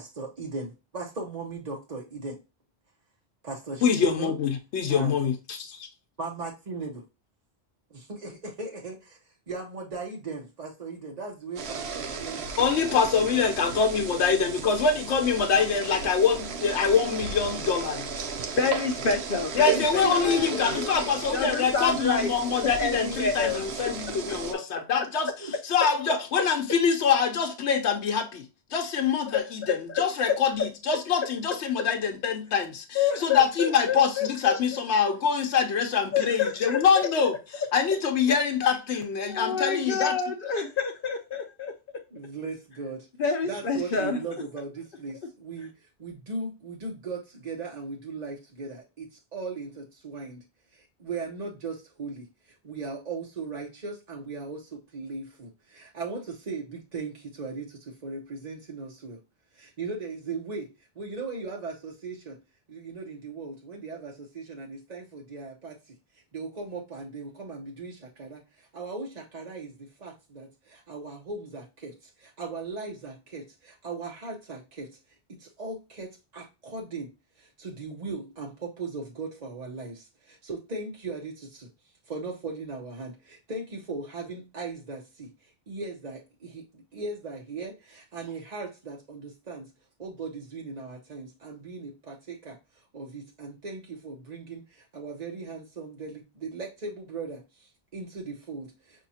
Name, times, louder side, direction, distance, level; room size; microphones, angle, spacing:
voice 1, 0.0-2.4 3.4-4.3 4.9-5.2 6.2-7.0 7.9-13.4 19.8-21.2 25.4-25.5 42.1-43.1 43.5-50.4 50.7-59.2 59.5-62.4 62.7-75.0 75.3-81.7 82.1-89.7 90.0-99.1, right 3 dB, 40° right, 0.8 m, -38 dB
voice 2, 3.8-5.9 12.6-18.1 19.5-25.3 25.6-37.3 37.7-40.1, left 6 dB, 85° left, 1.0 m, -25 dB
sound 1, 11.6-24.5, right 5 dB, 70° right, 0.9 m, -35 dB
voice 3, 18.6-20.8 21.3-22.3 22.8-23.7 29.3-30.0 30.3-30.4 32.9-34.8 36.1-37.1 39.3-41.7 43.2-44.2, left 5 dB, 55° left, 0.8 m, -28 dB
5.8 x 2.7 x 2.7 m
omnidirectional pair, 1.1 m